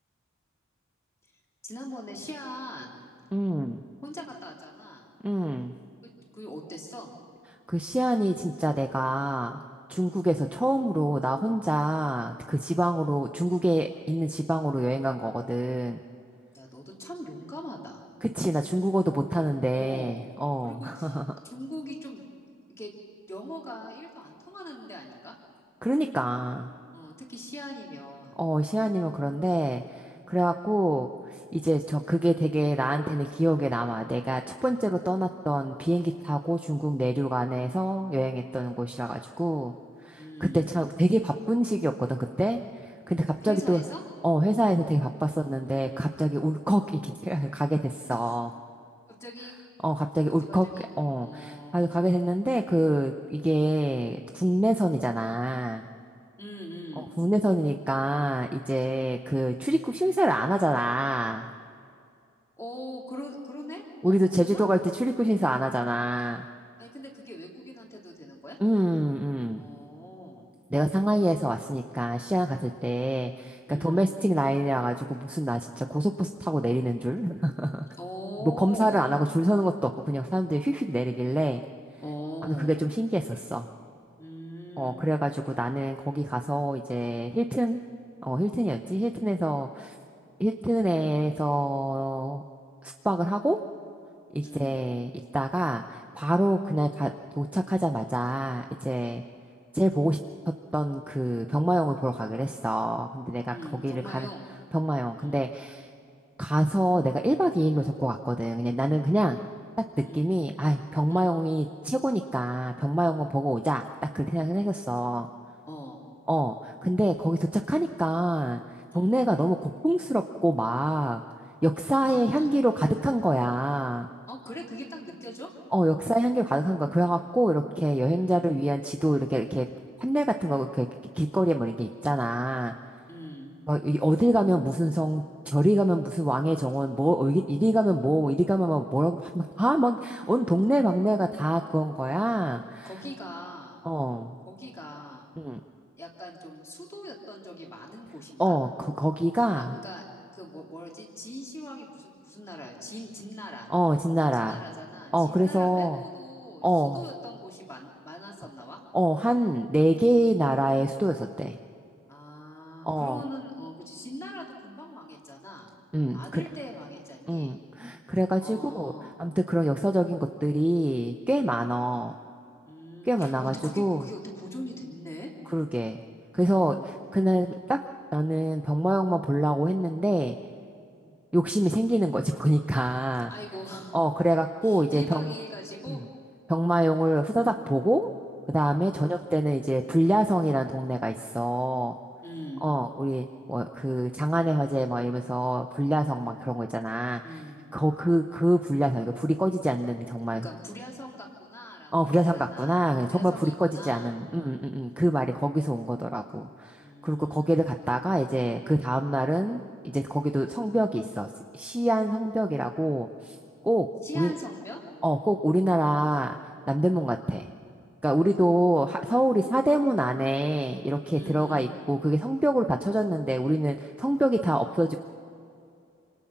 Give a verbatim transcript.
지난번에 시안 음, 혼자 갔다 왔잖아. 음. 그, 그 어땠어? 그 시안이 진짜 내가 중국에서 처음으로 나 혼자 그 지방으로, 중국에 있는 지방으로 여행 간 거거든. 야, 너도 참 용감하다. 그치, 나 중국어도 못하는데, 어. 어, 그리고 중국이 좀 이렇게 영어가 일도 안 통하는 데 아닌가? 그러니까, 어, 특히 시안이면. 어, 시안이면 그런데, 그래갖고, 이제 저, 그게 되게 나한테는 기억에 남아. 내가 첫 번째로 떠났던 비행기 타고 중국 내륙 안에서 여행했던 곳이라 가지고, 그때 참 음, 되게 바쁜 시기였거든, 그때. 근데 갑자기 또, 회사에서? 어, 회사에서 되게 바빴었는데, 갑자기 울컥 이렇게 가게 됐어. 갑자기 어, 갑자기 어디가 울컥, 되고? 어, 가- 어, 가게 됐는데, 그, 이게 국내선이잖아. 음, 어, 음. 국내선이니까, 이제 그 출입국 심사를 안 하잖아. 어, 그러, 그러네? 어, 우리도 제주도 정말? 갈 때 출입국 심사 안 하잖아. 아니, 근데 그게 외국인한테도 되는 거야? 음, 음. 어, 내가 상하이에서 왔으니까 시안 갔을 때 그러니까 음, 도메스틱 라인이라 가지고 무슨 나 진짜 고속버스 타고 내리는 줄. 뭐 검사를 안 하고 어, 줄 서는 것도 없고 그냥 사람들이 휙휙 내리길래 나는 그게 좀 어, 신기했었어. 어 음, 그래가지고 나는 거기 가서 이제 힐튼 어 힐튼이었지. 힐튼에서 힐튼에서 숙박을 하고 음, 이제 있다가 바로 그날 가- 도착하자마자 이제 제일 보고 싶었던 그 병마용을 보러 가기로 했어. 근데 내가 음, 거기를 가는 병마용. 병마용. 근데 음, 가서 내가 일 박 이 일로 잡고 갔거든. 그냥 나는 그냥 딱 음, 느낌이 아, 음, 병마용이 최고니까 병마용을 보고 오자. 딱 그렇게 생각을 했었어. 어, 어, 근데 거기 도착하니까 음, 동네가 너무 고풍스럽고 막 역사의 향기로 가득한 거야. 어, 그래? 그게 딱 느껴져? 어, 역사의 향기로 가득한 거야. 그래갖고 이렇게 여행자를 위한 지도 이렇게 이렇게 판넬 같은 거 이렇게 길거리에 뭐 이렇게 있잖아. 음, 어, 이 어딜 가면 무슨 성, 저리 가면 무슨 왕의 정원, 뭐, 어, 이- 이리 가면 뭐, 이리 가면 뭐, 뭐라고, 막, 다 막, 온 동네 방네가 다 그런 거야. 거기가, 어, 거기가 응. 약간 좀 수도였던 적이 많은 곳인가? 어, 거, 거기가, 그러니까 그 뭐, 뭐지? 진시황이 무슨, 무슨 나라야? 진, 진나라. 어, 진나라. 진나라잖아. 어, 진나라 그래서, 빼고도 어, 수도였던 곳이 많, 많았었나 봐? 어, 한 네 개의 나라의 수도였었대. 아, 어, 그러면은, 어, 그치. 진나라도 금방 망했잖아. 응, 그래, 아들 때 응. 망했잖니. 그래가지고, 어, 아무튼 그런 역사적인 것들이 꽤 많어. 음, 꽤 어, 근데 그게, 많아가지고, 그게 어떻게 보존이 됐네? 그러게. 그래서 그날 딱 나는 병마용만 보려고 했는데 욕심이 생기는 거지 보니까. 아이고, 어 그래갖고 이제 일 박 병 이 일 가지고, 음, 병마용을 후다닥 보고 그 다음에 어, 저녁 때는 이제 불야성이라는 동네가 있어. 음, 어 우리 뭐 그 장안의 화재 막 이러면서 불야성 막 그런 거 있잖아. 음. 그 그 그 불야성 이거 불이 꺼지지 않는 정말 그러니까 불야성 같구나라는 어, 불야성 뜻이었나? 같구나. 그냥 정말 불이 꺼지지 않은, 음, 음, 불야성이었구나. 음, 음. 그 말이 거기서 온 거더라고. 그리고 거기를 음, 갔다가 이제 그 다음날은 이제 거기도 성벽이 있어. 시안 성벽이라고 꼭 우리, 시한성벽? 어, 꼭 우리나라 남대문 같아. 그러니까 우리도 하- 서울이 사대문 안에 이렇게 들어가 음, 있고 그게 성벽으로 다 쳐졌는데 우리는 성벽이 다 없어지고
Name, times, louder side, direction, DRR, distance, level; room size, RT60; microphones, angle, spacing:
voice 1, 1.6-3.0 4.0-5.1 6.0-7.1 16.5-18.0 19.7-20.4 20.6-22.2 22.8-22.9 23.3-25.3 26.9-28.4 40.2-40.7 43.4-44.0 45.3-46.0 48.1-48.4 49.1-49.5 50.4-50.9 51.2-52.0 56.4-57.1 62.6-64.6 66.8-68.6 69.6-70.5 73.6-74.1 78.0-79.1 82.0-82.8 84.2-85.0 94.4-94.8 103.5-104.4 105.2-105.4 110.0-110.3 111.1-111.3 115.7-116.0 118.9-119.2 122.0-122.5 124.3-125.5 128.1-128.5 133.1-133.5 142.8-143.8 144.5-145.3 146.0-148.5 149.5-150.0 150.3-153.7 154.4-158.8 162.1-165.7 166.1-167.6 168.4-169.2 172.6-175.3 176.5-176.9 181.0-181.2 183.3-184.0 184.6-186.0 188.8-189.1 192.2-192.7 196.3-196.4 197.2-197.6 200.3-204.6 206.8-207.5 214.0-214.8 215.8-216.2 221.1-221.7, equal, 15° left, 0 dB, 3.2 m, -41 dB
voice 2, 3.3-3.8 5.2-5.7 7.7-9.6 9.9-16.0 18.2-21.3 25.8-26.7 28.4-39.7 40.0-43.8 44.2-48.5 49.8-50.7 51.0-55.8 57.0-61.5 64.0-66.5 68.6-69.6 70.7-77.9 78.6-81.6 82.4-83.7 84.8-87.8 88.2-89.9 90.4-92.4 92.8-93.6 94.3-99.2 99.7-100.2 100.7-103.5 103.8-104.3 104.7-105.9 106.4-109.4 110.0-113.8 114.1-115.3 116.3-118.6 118.9-121.2 121.6-124.1 125.7-129.7 130.0-130.9 131.1-132.7 133.7-142.9 143.8-144.3 145.4-145.6 148.4-149.8 153.7-154.6 155.1-156.0 156.6-157.0 158.9-161.6 162.8-163.2 165.9-166.4 167.3-168.9 169.2-172.1 173.1-174.0 175.5-176.0 176.3-177.8 178.1-180.3 181.3-183.3 183.9-185.3 185.9-186.0 186.5-188.1 188.5-192.0 192.6-197.4 197.7-200.5 201.9-213.4 213.6-213.9 214.1-214.3 215.0-216.4 216.7-217.5 218.0-225.0, right 1 dB, 5° right, 5 dB, 0.7 m, -26 dB
28.5 x 26.5 x 5.9 m, 2.5 s
head